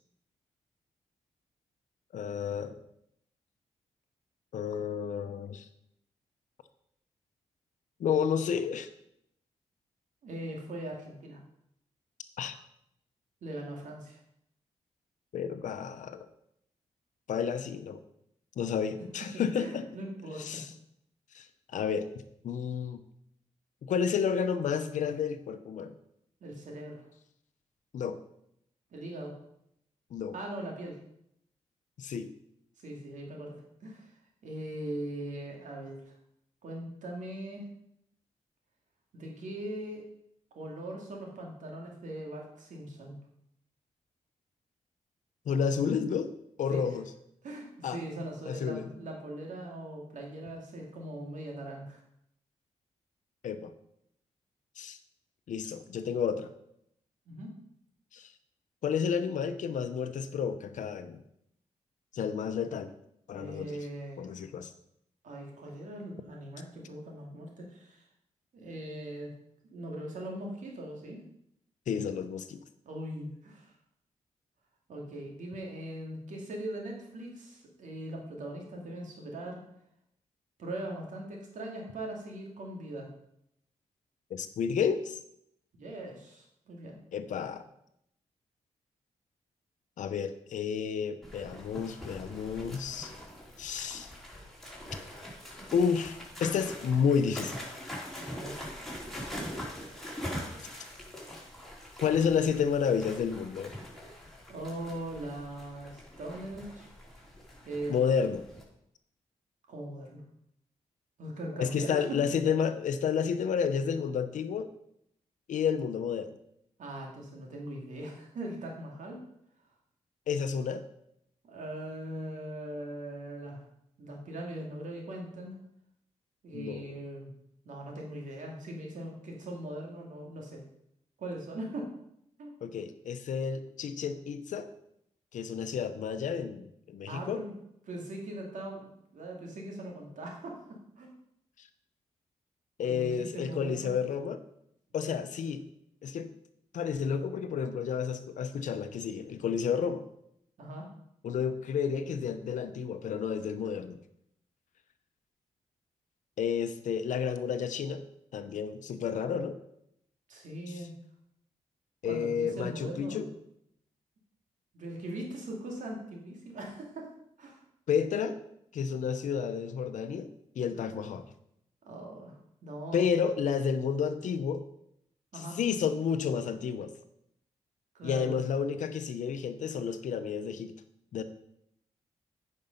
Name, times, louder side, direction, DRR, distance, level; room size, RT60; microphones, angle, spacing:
voice 1, 2.1-2.8 4.5-5.7 8.0-8.9 12.4-12.5 15.3-16.3 17.3-18.0 18.6-19.8 20.4-20.7 21.3-21.5 21.7-22.0 22.4-23.0 23.8-25.9 27.9-28.2 30.1-30.3 32.0-32.3 45.5-46.3 46.6-47.1 47.8-48.0 48.5-48.9 53.4-53.7 54.8-55.0 55.5-56.5 58.1-58.3 58.8-61.2 62.1-62.9 63.3-63.7 64.2-64.7 71.9-72.6 84.3-85.2 87.1-87.6 90.0-93.1 93.6-94.1 95.7-97.6 100.6-100.7 102.0-103.7 107.9-108.4 111.6-114.7 115.5-116.4 120.3-120.8 126.5-126.9 132.6-134.7 135.3-137.4 141.6-141.7 142.8-144.4 144.9-145.6 146.0-146.3 146.7-150.0 151.2-154.0 156.4-158.0 158.3-159.6 160.7-160.8 162.0-163.3 167.9-168.4 168.7-170.3 170.5-171.2 172.9-174.6 175.3-176.9 178.0-180.7 181.1-181.2, left 7 dB, 80° left, 10 dB, 0.8 m, -31 dB
voice 2, 10.2-11.4 13.4-14.2 19.3-20.6 26.4-27.0 28.9-29.3 30.3-31.0 32.8-34.1 34.4-36.1 36.6-37.6 39.1-40.0 40.5-43.2 46.7-46.8 47.4-52.0 57.3-57.5 63.3-64.3 65.2-68.0 68.5-69.3 69.7-71.2 72.8-73.7 74.9-79.6 80.6-83.1 85.8-87.0 98.3-98.6 104.5-106.8 107.6-108.0 109.7-110.2 111.2-112.2 116.8-119.2 121.4-123.6 124.0-125.6 126.4-127.3 127.6-130.6 131.2-131.9 132.4-132.5 137.1-137.6 137.9-141.1 142.9-143.9 145.0-145.2 150.6-150.9 160.3-160.9 162.0-163.3 164.7-167.1 167.4-167.6 171.8-173.0 175.3-175.6 177.9-178.4, right 1 dB, 80° right, 0 dB, 2.4 m, -40 dB
sound 1, 91.2-108.6, equal, ahead, 3.4 m, -43 dB
9.5 x 5.5 x 5.3 m, 0.75 s
cardioid pair, 70°, 13 cm